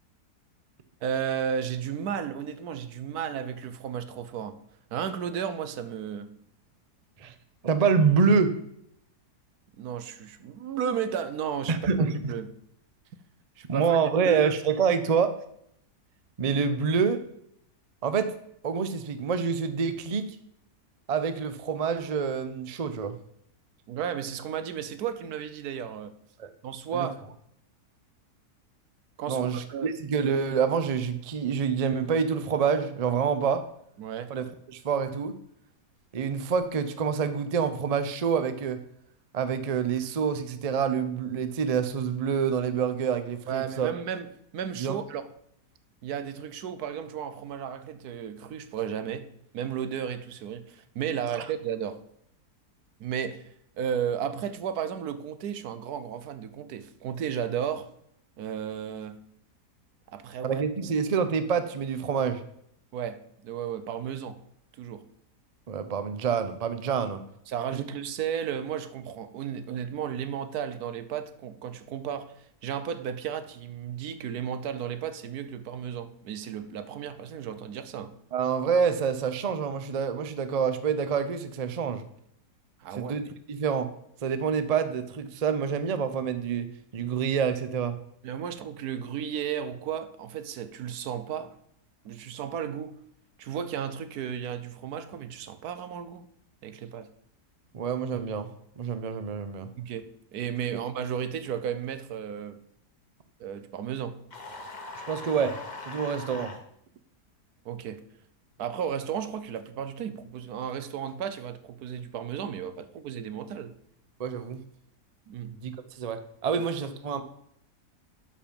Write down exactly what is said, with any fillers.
Euh, j'ai du mal, honnêtement, j'ai du mal avec le fromage trop fort. Rien que l'odeur, moi, ça me... T'as pas le bleu. Non, je suis je suis bleu métal. Non, je suis pas fan du bleu. Je suis pas Moi, fan en du vrai, euh, je bleu. suis d'accord avec toi. Mais le bleu, en fait, en gros, je t'explique. Moi, j'ai eu ce déclic avec le fromage euh, chaud, tu vois. Ouais, mais c'est ce qu'on m'a dit. Mais c'est toi qui me l'avais dit d'ailleurs. Euh, En Le- soi, qu'en Non, je soi, euh, c'est que le... avant, je, je, qui- je- j'aimais pas du tout le fromage, genre vraiment pas. ouais. Pas le fromage fort et tout. Et une fois que tu commences à goûter en fromage chaud avec, euh, avec euh, les sauces, et cetera, le, bleu- tu sais, la sauce bleue dans les burgers avec les Ouais, frites, tout mais ça. même, même, même chaud. Genre, Alors, il y a des trucs chauds, par exemple, tu vois, un fromage à raclette euh, cru, je pourrais jamais. Même l'odeur et tout, c'est horrible. Mais la raclette, j'adore. Mais euh, après, tu vois, par exemple, le comté, je suis un grand, grand fan de comté. Comté, j'adore. Euh, après, la ouais. question, c'est est-ce que dans tes pâtes, tu mets du fromage? Ouais, ouais, ouais, parmesan, toujours. Ouais, parmigiano, parmigiano. Ça rajoute le sel. euh, Moi, je comprends. Honn- Honnêtement, l'emmental dans les pâtes, con- quand tu compares. J'ai un pote, bah, pirate, il me dit que l'emmental dans les pâtes, c'est mieux que le parmesan. Mais c'est le- la première personne que j'entends dire ça. Ah, en vrai, ça, ça change, hein. Moi, je suis d'ac- moi, je suis d'accord. Je peux être d'accord avec lui, c'est que ça change. Ah C'est ouais. deux trucs différents. Ça dépend des pâtes, des trucs, tout ça. Moi, j'aime bien parfois mettre du, du gruyère, et cetera. Mais moi, je trouve que le gruyère ou quoi, en fait, ça, tu le sens pas. Tu sens pas le goût. Tu vois qu'il y a un truc, euh, il y a du fromage, quoi, mais tu sens pas vraiment le goût avec les pâtes. Ouais, moi, j'aime bien. Moi, j'aime bien, j'aime bien, j'aime bien. Ok. Et, mais en majorité, tu vas quand même mettre euh, euh, du parmesan. Je pense que ouais, surtout au restaurant. Ok. Après, au restaurant, je crois que la plupart du temps, ils proposent un restaurant de pâtes, il va te proposer du parmesan, mais il va pas te proposer des mentales. Ouais, j'avoue. Hmm. Dit comme ça, c'est vrai. Ah oui, moi, j'ai retrouvé un,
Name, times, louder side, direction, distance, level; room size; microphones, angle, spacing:
voice 1, 1.0-4.6 4.9-6.3 9.8-11.9 12.2-12.5 13.6-14.5 23.9-26.1 26.6-27.2 29.2-29.9 34.0-34.3 43.5-45.2 46.0-52.0 53.0-57.9 58.4-59.2 60.1-60.9 62.9-64.4 64.7-65.1 67.5-78.1 82.8-83.1 88.2-91.5 92.0-93.0 93.4-96.3 96.6-97.1 99.8-102.6 103.4-104.2 107.6-108.0 108.6-113.7 115.3-115.5, right 8 dB, 70° right, 1.2 m, -34 dB
voice 2, 7.6-8.6 11.7-12.2 13.7-15.4 16.4-17.2 18.0-18.3 18.6-20.4 21.1-23.2 26.4-26.5 26.9-27.1 29.3-33.7 34.3-34.4 34.7-35.3 36.1-38.8 39.3-43.9 44.8-45.0 51.3-51.4 60.4-62.4 65.7-67.2 67.7-67.9 78.3-82.0 83.0-83.2 83.5-83.9 84.2-88.0 97.7-98.5 98.8-99.7 100.7-100.8 105.1-105.6 105.9-106.5 114.2-114.6 115.6-117.2, right 6 dB, 85° right, 0.3 m, -27 dB
sound 1, 104.3-106.6, left 2 dB, 30° left, 1.0 m, -41 dB
11.5 x 5.0 x 5.3 m
omnidirectional pair, 1.8 m